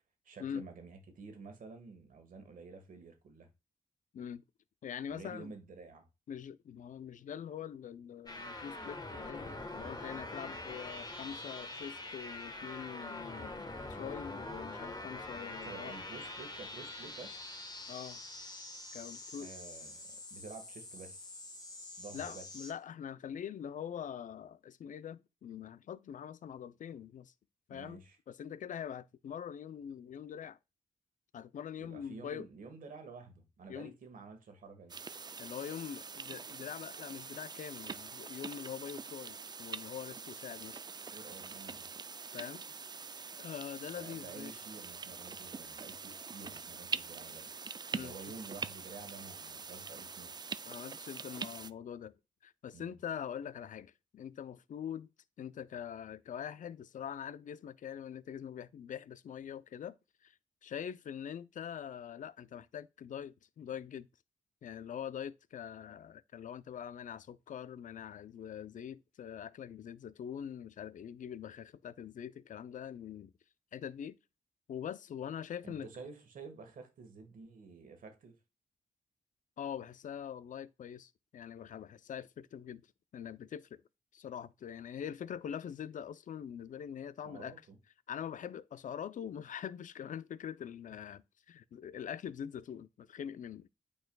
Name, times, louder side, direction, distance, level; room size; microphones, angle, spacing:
voice 1, 0.2-3.5 5.1-6.1 15.6-17.4 19.4-21.2 22.0-22.4 27.7-28.2 31.8-35.0 41.1-41.9 43.9-47.5 47.9-50.3 52.7-53.0 75.6-78.4 87.2-87.8, right 4 dB, 70° right, 1.5 m, -50 dB
voice 2, 4.8-5.5 6.3-16.0 17.9-18.2 18.9-19.5 22.1-27.3 27.7-30.6 31.3-32.5 33.7-33.9 35.4-40.8 42.3-42.6 43.4-44.6 47.9-48.2 50.7-52.1 52.4-55.1 55.4-60.0 60.2-60.4 60.6-64.1 64.6-73.3 73.7-74.2 74.7-75.9 79.6-82.8 83.1-83.8 84.1-87.5 88.1-93.7, left 8 dB, 65° left, 0.5 m, -44 dB
sound 1, 8.3-22.7, left 2 dB, 30° left, 1.3 m, -45 dB
sound 2, 34.9-51.7, right 5 dB, 30° right, 0.4 m, -44 dB
8.9 x 4.6 x 2.3 m
supercardioid pair, 50°, 14 cm